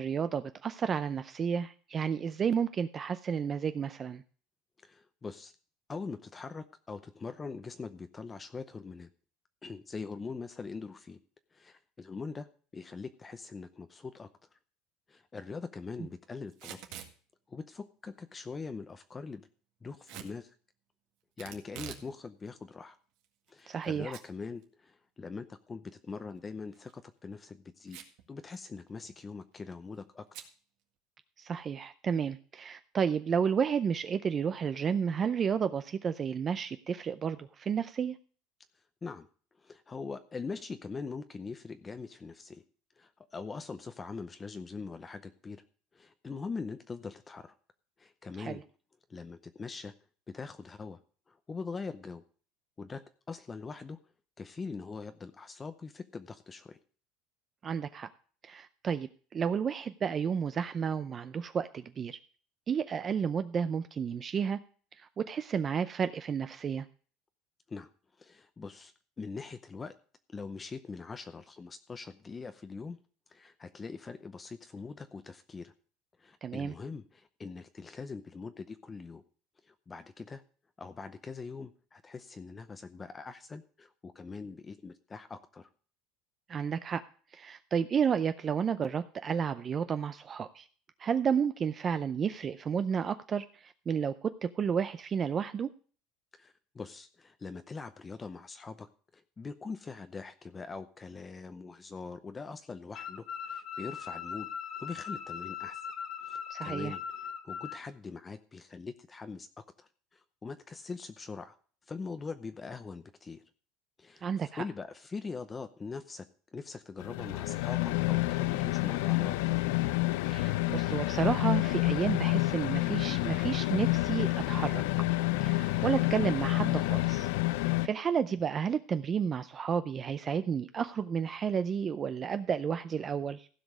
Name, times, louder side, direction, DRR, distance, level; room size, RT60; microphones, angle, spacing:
voice 1, 0.0-4.2 23.7-24.2 31.4-38.2 48.4-48.6 57.6-58.1 58.4-62.2 62.7-64.6 65.0-66.9 76.4-76.7 86.5-87.0 87.3-90.7 91.0-94.3 94.6-95.7 106.5-107.0 114.2-114.6 120.2-124.8 125.4-127.3 127.8-133.5, right 7 dB, 30° right, 11 dB, 0.5 m, -31 dB
voice 2, 4.8-5.5 5.9-9.1 9.6-11.2 11.5-12.5 12.7-14.3 15.1-16.8 17.5-19.5 19.8-20.5 21.4-23.0 23.5-28.0 28.3-30.5 39.0-39.3 39.6-42.6 43.0-45.6 45.9-47.5 48.0-48.6 49.1-49.9 50.3-51.0 51.3-52.2 52.8-54.0 54.4-56.8 67.7-67.9 68.2-69.9 70.3-73.0 73.3-75.7 76.2-79.2 79.6-80.4 80.8-85.7 96.4-104.5 104.8-105.8 106.2-109.5 109.8-111.5 111.9-113.4 114.0-116.3 116.5-119.7, left 4 dB, 20° left, 9 dB, 0.7 m, -42 dB
Packing tape duct tape / Tearing, 16.5-17.1 20.1-20.3 21.4-22.1 22.5-22.6 23.2-23.9 24.1-24.2 24.6-24.7 26.7-26.9 27.9-28.2 28.5-28.6 28.9-29.2 30.3-30.5, right 10 dB, 70° right, 1.9 m, -45 dB
sound 1, 102.9-107.8, left 8 dB, 40° left, 1.1 m, -40 dB
sound 2, 117.0-127.9, left 19 dB, 85° left, 0.5 m, -29 dB
15.5 x 5.2 x 6.2 m, 0.42 s
supercardioid pair, 130°, 0 cm